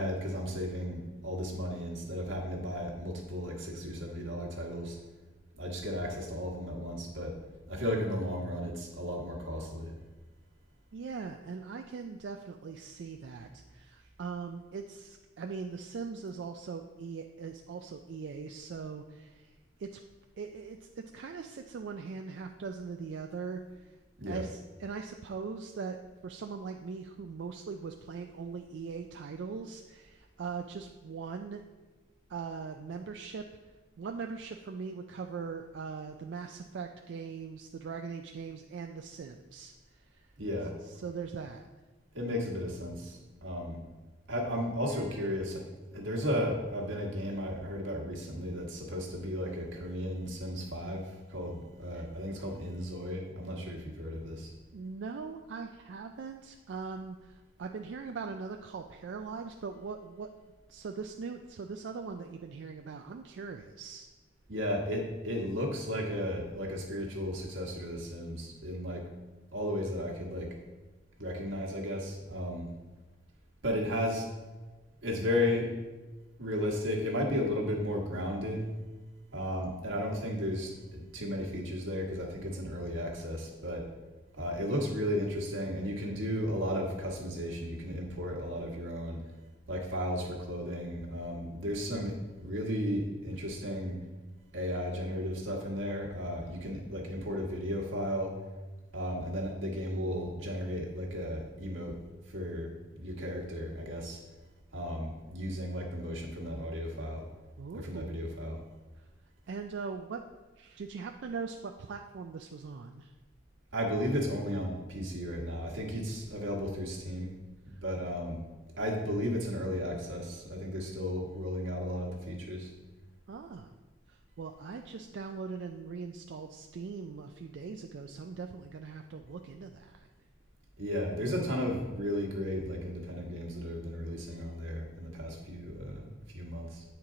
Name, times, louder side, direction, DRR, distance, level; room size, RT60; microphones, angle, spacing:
voice 1, 0.0-5.0 5.5-7.4 7.7-9.9 24.2-24.5 40.4-40.7 42.1-43.8 44.3-45.6 45.9-54.5 64.5-69.1 69.5-70.5 71.2-72.7 73.6-74.3 75.0-75.8 76.4-78.7 79.3-83.9 84.3-89.2 89.7-94.0 94.5-98.3 98.9-102.0 102.3-104.2 104.7-107.2 107.7-108.6 113.7-117.4 117.8-118.4 118.8-122.7 130.8-136.8, equal, 90° right, -1 dB, 1.4 m, -34 dB
voice 2, 10.9-20.0 20.4-24.0 24.2-31.6 32.3-33.4 34.0-40.3 40.8-41.7 44.9-45.5 51.9-52.0 54.7-60.3 60.7-64.1 107.6-108.2 109.0-109.1 109.5-110.2 110.6-113.1 117.7-117.8 123.3-123.7 124.1-130.1, right 5 dB, 65° right, 4 dB, 0.4 m, -41 dB
8.3 x 4.5 x 3.8 m, 1.2 s
head